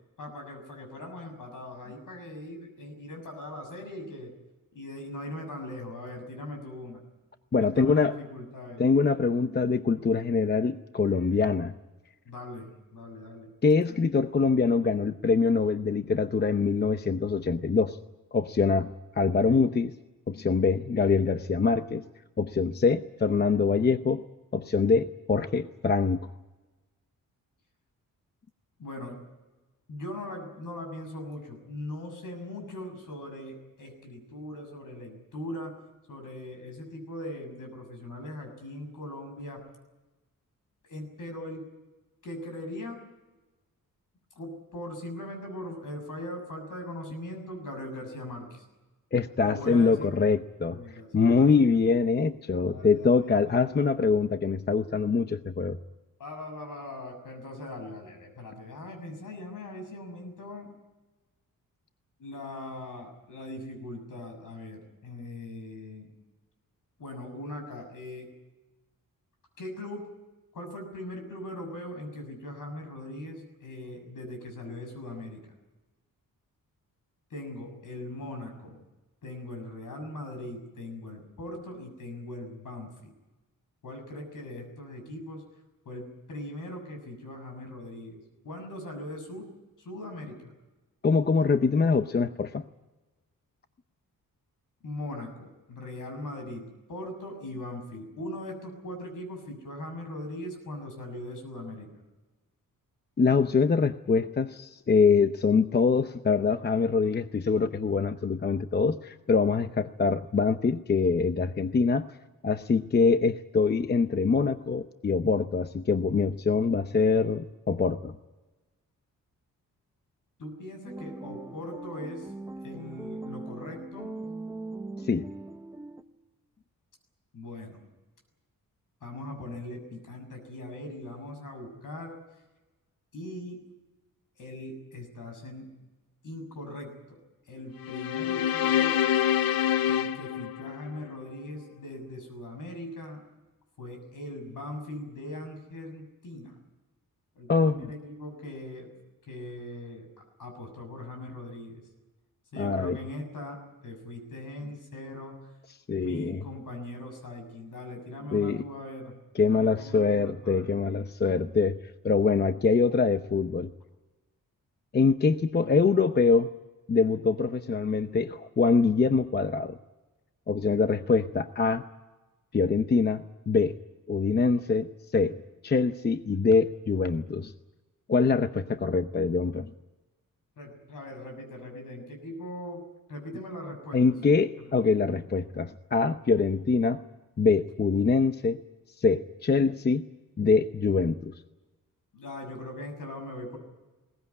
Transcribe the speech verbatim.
para, que, para que fuéramos empatados. Ahí para que ir, ir empatada la serie y, que, y, de, y no irme tan lejos. A ver, tírame tú una. Bueno, tengo una, tengo una pregunta de cultura general colombiana. Dale, dale, dale. ¿Qué escritor colombiano ganó el Premio Nobel de Literatura en mil novecientos ochenta y dos? Opción A, Álvaro Mutis. Opción B, Gabriel García Márquez. Opción C, Fernando Vallejo. Opción D, Jorge Franco. Bueno, yo no la, no la pienso mucho. No sé mucho sobre escritura, sobre lectura, sobre ese tipo de, de profesionales aquí en Colombia. Eh, pero el que creería, por simplemente por eh, falla, falta de conocimiento, Gabriel García Márquez. Estás en lo correcto. Muy bien hecho. Te toca. Hazme una pregunta, que me está gustando mucho este juego. Va, va, va, va. Entonces, dale, dale, espérate. Déjame pensar y déjame a ver si aumento la, la dificultad. A ver. Eh, bueno, una acá. Eh, ¿Qué club, cuál fue el primer club europeo en que fichó a James Rodríguez eh, desde que salió de Sudamérica? Tengo el Mónaco. Tengo el Real Madrid, tengo el Porto y tengo el Banfield. ¿Cuál crees que de estos equipos fue el primero que fichó a James Rodríguez? ¿Cuándo salió de Sud Sudamérica? ¿Cómo, cómo? Repíteme las opciones, porfa. Mónaco, Real Madrid, Porto y Banfield. Uno de estos cuatro equipos fichó a James Rodríguez cuando salió de Sudamérica. Las opciones de respuestas eh, son todos, la verdad, James Rodríguez estoy seguro que jugó en absolutamente todos, pero vamos a descartar Banfield, que es de Argentina, así que estoy entre Mónaco y Oporto, así que mi opción va a ser Oporto. ¿Tú piensas que Oporto es el, lo correcto? Sí. Bueno, vamos a ponerle picante aquí a ver y vamos a buscar... Y él está en incorrecto. El primero que fichó a James Rodríguez desde Sudamérica fue el Banfield de Argentina. El oh. primer equipo que, que apostó por James Rodríguez. Sí, yo creo que en esta te fuiste en cero. Sí. Mi compañero Saiki. Dale, tírame sí. una tú a ver. Qué mala suerte, qué mala suerte. Pero bueno, aquí hay otra de fútbol. ¿En qué equipo europeo debutó profesionalmente Juan Guillermo Cuadrado? Opciones de respuesta: A, Fiorentina, B, Udinese, C, Chelsea y D, Juventus. ¿Cuál es la respuesta correcta de Jumper? A ver, repite, repite. ¿En qué equipo? Repíteme las respuestas. ¿En qué? Ok, las respuestas. A, Fiorentina, B, Udinese, C, Chelsea, D, Juventus. Ah, yo creo que en este lado me voy por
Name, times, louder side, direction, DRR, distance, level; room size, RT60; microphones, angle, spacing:
voice 1, 0.2-4.3 4.7-7.0 7.6-8.8 12.2-13.5 19.4-19.7 28.8-29.2 29.9-35.7 36.1-39.6 40.9-41.6 42.2-43.0 44.3-48.6 49.4-50.1 50.6-51.6 52.7-53.7 56.2-60.7 62.2-66.1 67.0-68.3 69.6-70.1 70.5-75.4 77.3-78.8 79.2-83.1 83.8-85.4 85.8-89.5 89.8-90.5 94.8-101.9 120.4-122.3 122.6-124.1 127.3-127.9 129.0-132.2 133.1-133.6 134.3-135.7 136.2-137.2 137.4-139.0 139.8-143.2 143.8-146.6 147.3-148.9 149.3-150.1 150.4-151.8 152.5-155.5 155.9-159.1 159.5-160.7 165.6-165.8 180.6-184.2 184.6-184.7 192.1-193.6, left 1 dB, 65° left, 5 dB, 6.8 m, -40 dB
voice 2, 7.5-8.1 8.8-11.7 13.6-18.0 18.3-18.9 19.2-19.9 20.3-22.0 22.4-24.2 24.5-26.2 49.1-50.8 51.1-55.8 91.0-92.6 103.2-112.1 112.4-118.1 125.0-125.3 147.5-147.9 152.6-153.0 155.9-156.4 158.3-158.6 159.4-161.8 162.0-163.7 164.9-166.5 166.9-169.8 170.5-171.8 172.5-173.7 174.1-175.4 175.6-177.5 178.1-179.7 183.9-187.0 187.4-188.6 189.0-190.0 190.4-191.2, left 5 dB, 30° left, 9 dB, 0.7 m, -24 dB
sound 1, 120.9-126.0, right 2 dB, 10° right, 1.0 m, -40 dB
sound 2, 137.8-141.2, left 10 dB, 85° left, 0.7 m, -26 dB
21.0 x 19.5 x 9.6 m, 1.1 s
wide cardioid pair, 150°, 34 cm